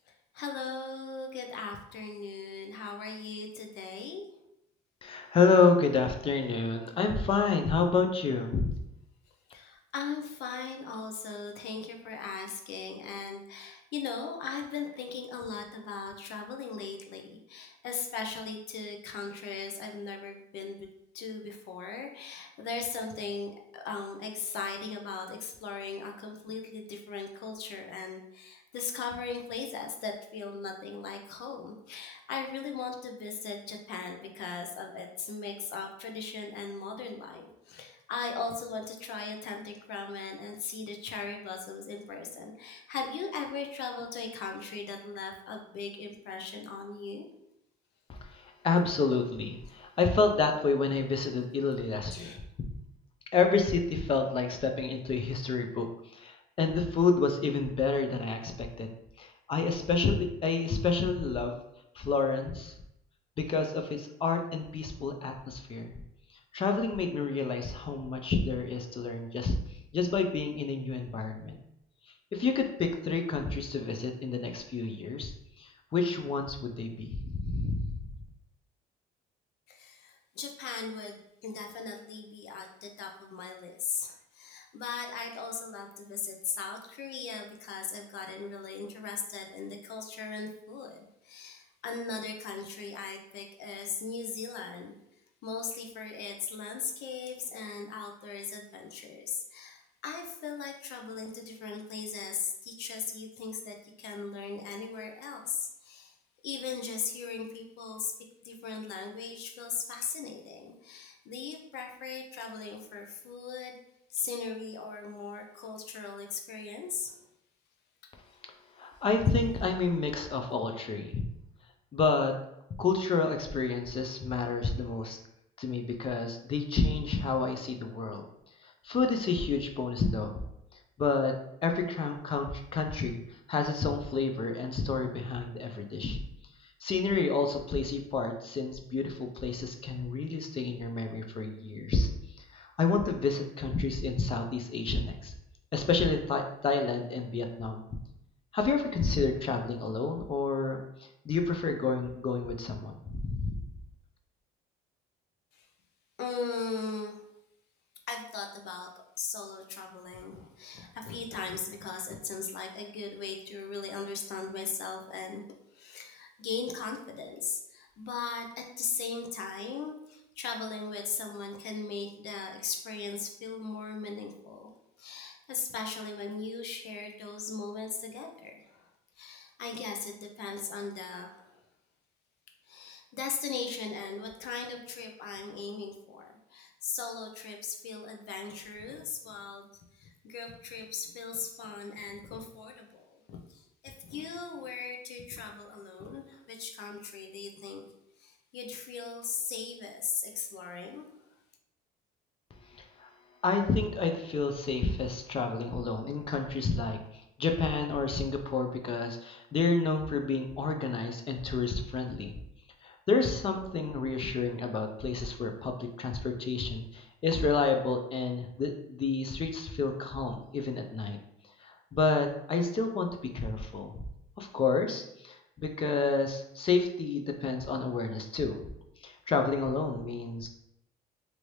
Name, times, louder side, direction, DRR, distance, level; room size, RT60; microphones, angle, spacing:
voice 1, 0.1-4.2 9.5-20.9 21.1-47.3 52.1-52.4 79.7-94.9 95.4-106.2 106.4-108.1 108.4-113.8 114.1-117.3 118.0-118.1 118.8-118.9 155.5-155.7 156.2-157.2 158.1-165.4 165.7-174.7 175.0-178.9 179.2-181.6 182.7-197.8 198.2-201.1, left 5 dB, 80° left, 4 dB, 0.6 m, -38 dB
voice 2, 5.0-8.8 48.1-52.3 53.3-58.9 59.2-61.6 61.9-62.8 63.5-65.9 66.5-71.6 72.3-78.1 118.4-121.2 121.9-122.3 122.8-125.2 125.6-128.2 128.6-130.4 131.0-131.3 131.6-136.2 136.6-142.1 142.4-145.3 145.7-147.9 148.5-153.6 202.7-203.1 203.4-212.4 212.8-221.2 221.6-223.1 223.3-223.9 224.4-228.6 229.0-230.5, left 4 dB, 35° left, 5 dB, 0.5 m, -30 dB
2.9 x 2.7 x 3.1 m, 0.79 s
cardioid pair, 110°, 17 cm